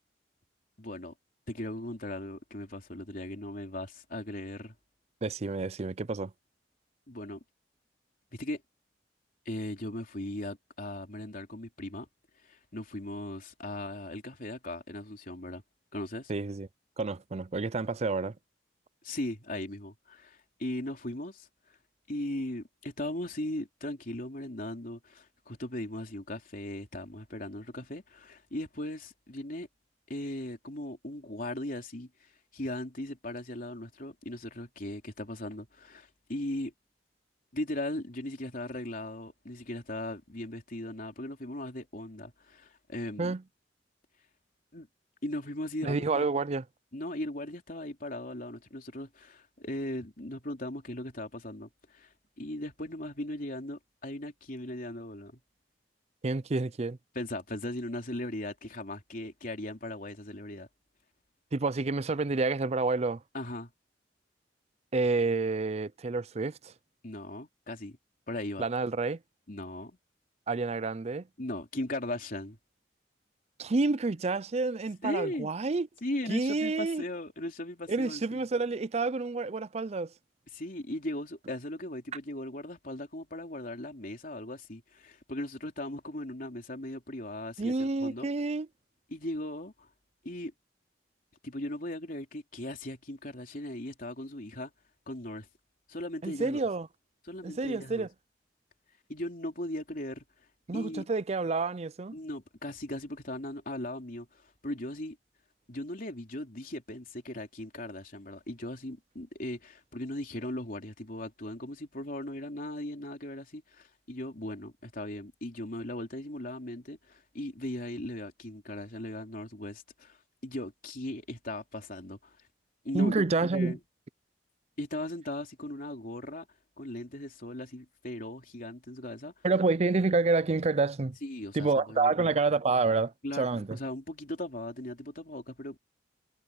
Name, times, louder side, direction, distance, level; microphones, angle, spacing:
voice 1, 0.8-1.1 1.5-4.7 7.1-7.4 8.3-8.6 9.5-12.1 12.4-15.6 15.9-16.3 19.0-21.5 22.1-29.7 30.1-36.7 37.5-43.3 44.7-44.9 45.2-46.3 46.9-55.4 57.2-60.7 63.3-63.7 67.0-68.0 68.3-68.7 69.5-70.0 71.4-72.6 75.0-75.5 76.0-78.4 80.5-88.3 89.1-89.9 90.2-90.5 91.4-94.7 95.1-95.5 95.9-96.6 97.2-98.1 99.1-100.2 100.7-101.1 102.1-105.2 105.7-122.4 122.8-123.3 123.5-123.8 124.8-126.5 126.8-129.3 131.2-132.3 133.2-135.8, left 1 dB, 50° left, 3.5 m, -38 dB
voice 2, 5.2-6.3 16.3-16.7 17.0-18.3 43.2-43.4 45.8-46.6 56.2-57.0 61.5-63.2 64.9-66.7 68.6-69.2 70.5-71.3 73.6-75.9 76.3-77.0 77.9-80.1 87.6-88.7 96.2-96.9 97.4-98.1 100.7-102.2 122.9-123.8 129.4-131.2 131.5-133.8, right 3 dB, 35° right, 0.5 m, -29 dB
head